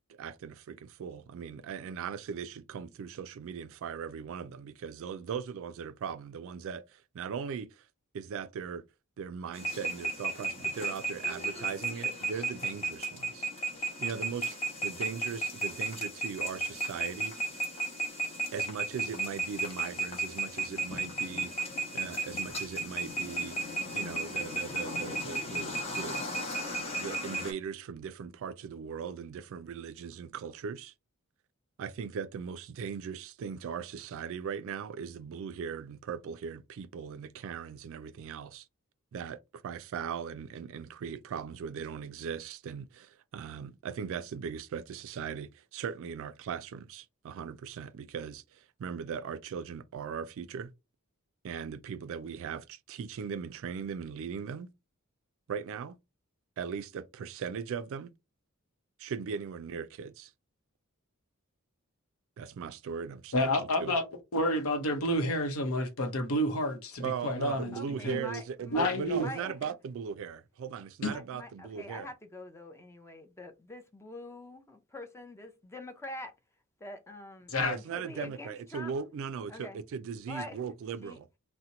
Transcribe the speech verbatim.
acting a freaking fool. I mean, and honestly, they should come through social media and fire every one of them, because those those are the ones that are a problem. The ones that not only is that their their mindset and their thought process, but they're out there advertising it. They're the dangerous ones. You know, the most the dangerous the danger to our society, as much as it might be the migrants, as much as it might be, uh, as much as it might be, you know, the the the, the, the, the, the invaders from different parts of the world and different religions and cultures. I think that the most dangerous thing to our society right now is the blue-haired and purple-haired people and the Karens and everything else that cry foul and, and, and create problems where they don't exist. And um, I think that's the biggest threat to society, certainly in our classrooms, one hundred percent, because remember that our children are our future, and the people that we have teaching them and training them and leading them right now, at least a percentage of them shouldn't be anywhere near kids. That's my story, and I'm sorry. Yeah, I'm not worried about their blue hair so much, but their blue hearts, to be oh, quite no, honest. Blue hair, is, my, but my, no, it's not about the blue hair. Hold on, it's not my, about my, the blue okay, hair. I have to go though anyway. The this blue person, this Democrat, that um, it's not a Democrat. It's Trump? a woke. No, no, it's okay. a it's a diseased woke liberal.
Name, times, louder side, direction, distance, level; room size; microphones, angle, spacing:
voice 1, 0.1-7.9 8.1-8.8 9.2-13.5 13.8-17.4 18.5-23.6 23.9-26.2 27.0-30.9 31.8-38.7 39.1-50.7 51.4-54.7 55.5-55.9 56.6-58.1 59.0-60.3 62.4-63.3 63.6-64.0 67.0-72.1 77.6-81.3, right 6 dB, 65° right, 0.3 m, -39 dB
sound 1, 9.5-27.5, right 2 dB, 30° left, 0.9 m, -34 dB
voice 2, 63.3-64.0 64.3-68.3 68.7-69.3 71.0-71.1 77.5-77.8, left 1 dB, 70° left, 0.8 m, -29 dB
voice 3, 67.7-69.8 71.0-76.3 76.8-77.6 77.9-78.9 79.5-79.8 80.3-80.6 81.0-81.2, left 1 dB, 10° left, 0.5 m, -45 dB
2.8 x 2.1 x 3.8 m
head